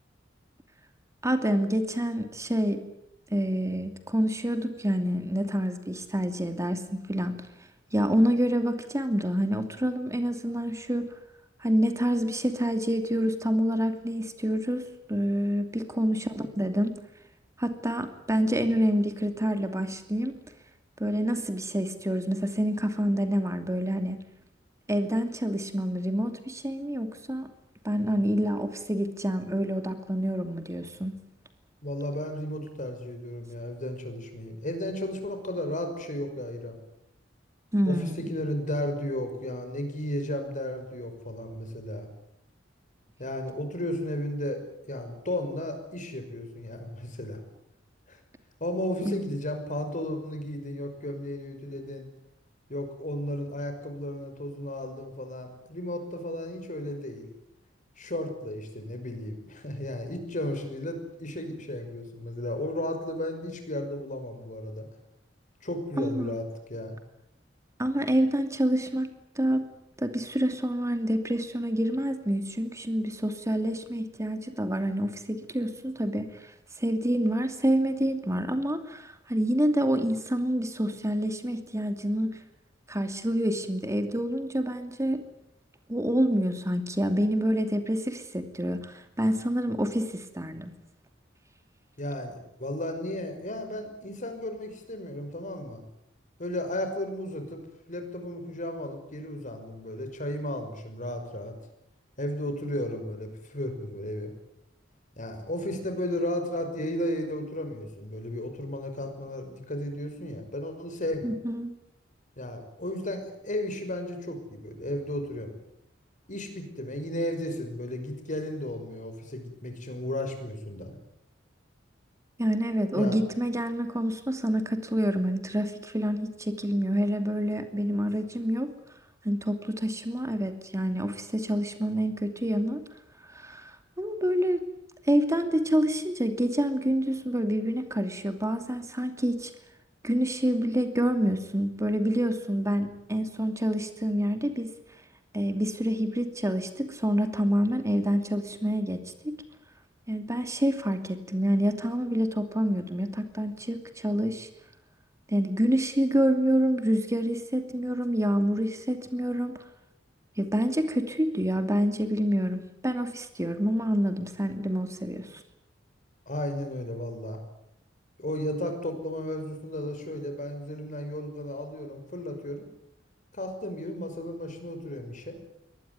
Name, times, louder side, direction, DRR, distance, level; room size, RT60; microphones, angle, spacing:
voice 1, 1.2-2.8 3.3-7.4 7.9-11.1 11.6-17.0 17.6-20.4 21.0-24.2 24.9-27.5 27.8-31.1 37.7-38.2 49.0-49.3 66.0-66.4 67.8-69.7 70.0-76.3 76.8-82.4 82.9-85.2 85.9-90.7 111.2-111.7 122.4-128.7 129.2-132.8 133.3-133.7 134.0-134.6 135.1-139.5 140.0-144.7 145.3-149.4 150.1-154.5 155.3-159.6 160.4-165.3, equal, 15° right, 8 dB, 2.7 m, -27 dB
voice 2, 31.8-36.8 37.9-42.1 43.2-47.4 48.1-48.2 48.6-52.1 52.7-57.3 58.0-64.9 65.6-66.9 92.0-95.8 96.4-97.6 97.9-101.5 102.2-104.3 105.2-111.3 112.4-115.5 116.3-120.9 122.9-123.2 166.3-167.4 168.2-172.7 173.3-175.4, left 1 dB, 45° left, 7 dB, 5.8 m, -34 dB
23.0 x 19.5 x 9.5 m, 0.78 s
head